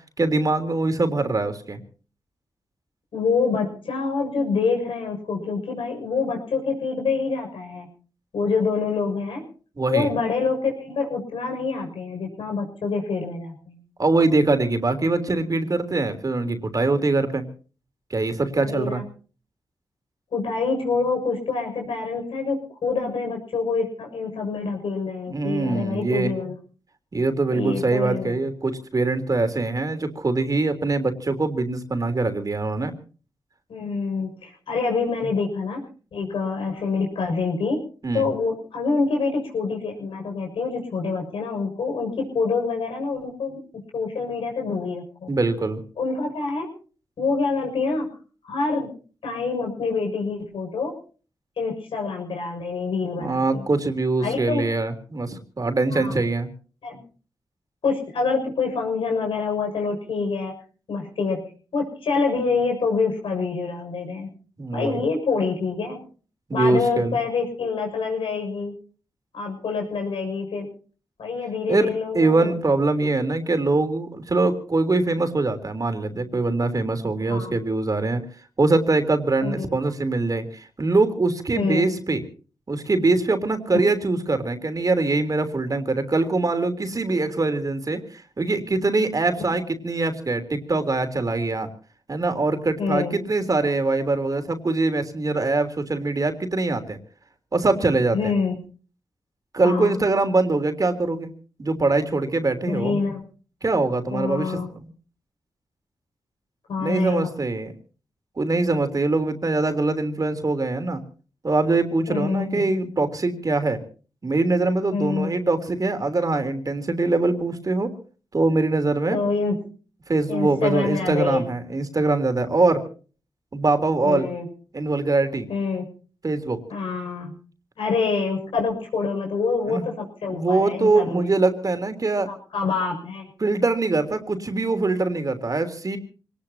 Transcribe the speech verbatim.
क्या दिमाग में वही सब भर रहा है उसके? वो बच्चा और जो देख रहे हैं उसको, क्योंकि भाई वो बच्चों के पीठ पे ही जाता है। वो जो दोनों लोग हैं, वो वही। बड़े लोग के पीठ पे उतना नहीं आते हैं जितना बच्चों के पीठ में जाते हैं। और वही देखा देखी बाकी बच्चे रिपीट करते हैं, फिर उनकी कुटाई होती है घर पे। क्या ये सब क्या चल वही रहा ना। है? कुटाई छोड़ो, कुछ तो ऐसे पेरेंट्स हैं जो खुद अपने बच्चों को इस सब इन सब में ढकेल रहे हैं कि अरे हम्म भाई ये तुम भी बनो। ये तो बिल्कुल ये सही तो बात है। कही है। कुछ पेरेंट्स तो ऐसे हैं जो खुद ही अपने बच्चों को बिजनेस बना के रख दिया उन्होंने। हम्म। अरे अभी मैंने देखा ना, एक अ, ऐसे मेरी कजिन थी। तो हम्म। वो अभी उनकी बेटी छोटी सी, मैं तो कहती हूँ जो छोटे बच्चे हैं ना उनको उनकी फोटोज वगैरह ना उनको सोशल मीडिया से दूर ही रखो। बिल्कुल। उनका क्या है, वो क्या करती है ना, हर टाइम अपनी बेटी की फोटो इंस्टाग्राम पे डाल देंगी रील बना हाँ, के। कुछ व्यूज भाई के तुम, लिए बस अटेंशन हाँ, चाहिए। कुछ अगर कोई फंक्शन वगैरह हुआ चलो ठीक है, मस्ती कर, वो चल भी रही है तो भी उसका वीडियो डाल दे रहे हैं। भाई वही। ये थोड़ी ठीक है। बाद व्यूज में के उसको लिए। ऐसे इसकी लत लग जाएगी, आपको लत लग जाएगी फिर। भाई ये धीरे फिर धीरे लोग इवन मतलब। प्रॉब्लम ये है ना कि लोग, चलो कोई कोई फेमस हो जाता है, मान लेते हैं कोई बंदा फेमस हो गया, उसके हाँ। व्यूज आ रहे हैं, हो सकता है एक आध ब्रांड हम्म। स्पॉन्सरशिप मिल जाए। लोग उसके हम्म। बेस पे उसके बेस पे अपना करियर चूज कर रहे हैं कि नहीं यार यही मेरा फुल टाइम करियर। कल को मान लो किसी भी एक्स वाई रीजन से, क्योंकि कितनी एप्स आए, कितनी एप्स गए, टिकटॉक आया चला गया, है ना, ऑर्कुट था, हम्म। कितने सारे वाइबर वगैरह सब कुछ, ये messenger app, social media app कितने ही आते हैं, और सब चले जाते हैं। हम्म। कल को हाँ। इंस्टाग्राम बंद हो गया, क्या करोगे? जो पढ़ाई छोड़ के बैठे हो, वही ना। क्या होगा तुम्हारा भविष्य? हाँ। कहाँ नहीं रहेगा। समझते ये। कुछ नहीं समझते ये लोग, इतना ज्यादा गलत इन्फ्लुएंस हो गए हैं ना। तो आप जो ये पूछ रहे हो ना हम्म। कि टॉक्सिक क्या है, मेरी नज़र में तो दोनों हम्म। ही टॉक्सिक है। अगर हाँ इंटेंसिटी लेवल पूछते हो, तो मेरी नज़र में तो फेस वो इंस्टाग्राम ज्यादा ही इंस्टाग्राम है। है, इंस्टाग्राम ज्यादा है। और बाबा ऑल हम्म। इन वल्गैरिटी, हम्म। फेसबुक। हाँ। अरे उसका तो छोड़ो मत, वो है वो ना? तो सबसे वो ऊपर है इन तो सब में। मुझे लगता है ना कि सबका बाप है। फिल्टर नहीं करता, कुछ भी वो फिल्टर नहीं करता। I have seen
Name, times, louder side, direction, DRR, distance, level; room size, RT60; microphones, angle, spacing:
voice 1, 0.2-1.8 9.8-10.1 14.0-17.5 18.1-19.0 25.3-26.3 27.1-32.9 38.0-38.3 45.3-45.8 53.2-56.5 64.6-65.0 66.5-67.2 71.7-78.2 78.6-82.2 82.7-91.7 92.1-97.0 97.5-98.3 99.5-101.3 101.6-103.0 103.6-104.9 106.8-107.7 108.4-111.0 111.4-113.8 114.2-117.9 118.3-119.2 120.1-122.8 123.5-124.3 124.7-125.5 126.2-126.6 129.7-129.8 130.3-132.3 133.4-136.0, right 3 dB, 40° right, 8 dB, 3.4 m, -23 dB
voice 2, 3.1-7.9 8.3-9.4 9.9-13.8 18.5-19.0 20.3-26.5 27.5-28.4 33.7-37.9 38.1-45.3 46.0-46.7 47.2-48.1 48.4-48.9 49.2-50.9 51.6-53.6 54.2-54.7 55.9-56.1 56.8-57.0 57.8-60.5 60.9-61.4 61.7-64.3 64.7-66.0 66.5-68.7 69.3-70.7 71.2-72.5 77.3-77.5 79.4-79.7 81.5-81.9 92.8-93.1 98.1-98.6 99.6-100.0 102.7-103.2 104.1-104.7 106.7-107.3 112.1-112.7 114.9-115.3 119.1-119.5 120.3-121.4 124.0-124.5 125.5-125.9 126.7-127.3 127.8-131.3 132.3-133.3, left 4 dB, 90° left, 2 dB, 6.7 m, -26 dB
25.5 x 19.5 x 2.9 m, 0.39 s
cardioid pair, 65°, 9 cm